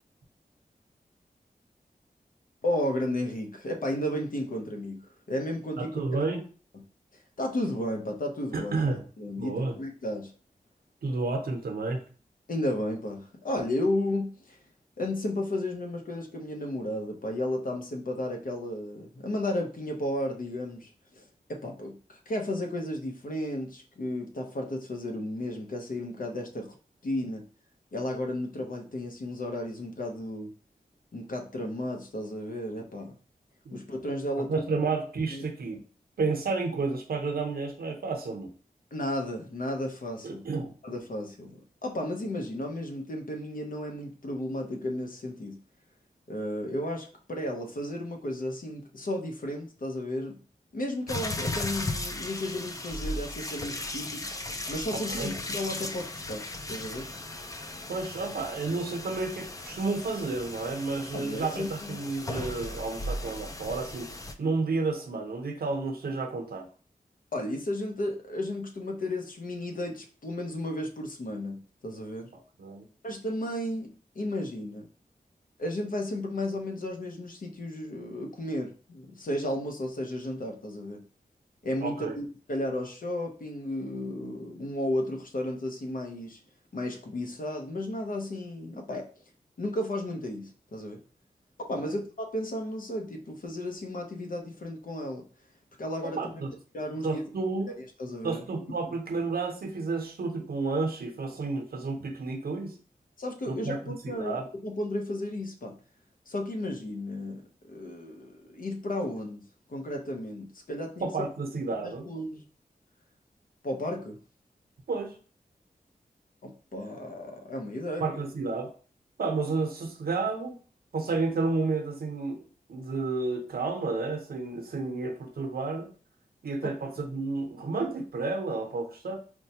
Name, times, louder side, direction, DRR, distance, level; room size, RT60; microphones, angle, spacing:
voice 1, 2.6-6.0 7.4-8.8 9.2-10.3 12.5-14.6 15.0-20.9 21.1-21.2 21.5-26.7 27.0-27.5 27.9-30.5 31.1-33.1 33.7-34.6 35.3-35.4 38.9-40.5 40.8-45.6 46.3-50.4 50.7-54.2 54.7-57.1 61.1-62.0 67.3-72.3 73.0-74.9 75.6-81.0 81.6-86.4 86.7-89.1 89.6-91.0 91.7-95.2 95.8-96.4 96.7-97.2 97.8-98.4 103.2-105.8 106.3-111.1 111.8-112.4 113.6-114.2 116.4-118.1 126.6-126.7, left 1 dB, 65° left, 2 dB, 0.8 m, -33 dB
voice 2, 5.8-6.4 8.5-9.0 9.4-9.8 11.0-12.0 33.7-33.8 34.5-35.8 36.2-38.5 40.2-40.7 54.9-55.3 57.9-66.7 72.6-72.9 81.8-82.2 91.8-91.9 96.0-96.5 97.0-97.7 98.2-102.7 103.5-104.5 111.0-112.1 114.9-115.2 118.0-118.7 119.2-120.6 120.9-122.4 122.7-125.9 126.4-129.2, right 3 dB, 90° right, 3 dB, 0.7 m, -31 dB
sound 1, 51.1-64.3, left 2 dB, 20° left, 0.4 m, -36 dB
4.5 x 2.2 x 2.8 m, 0.40 s
wide cardioid pair, 80°, 15 cm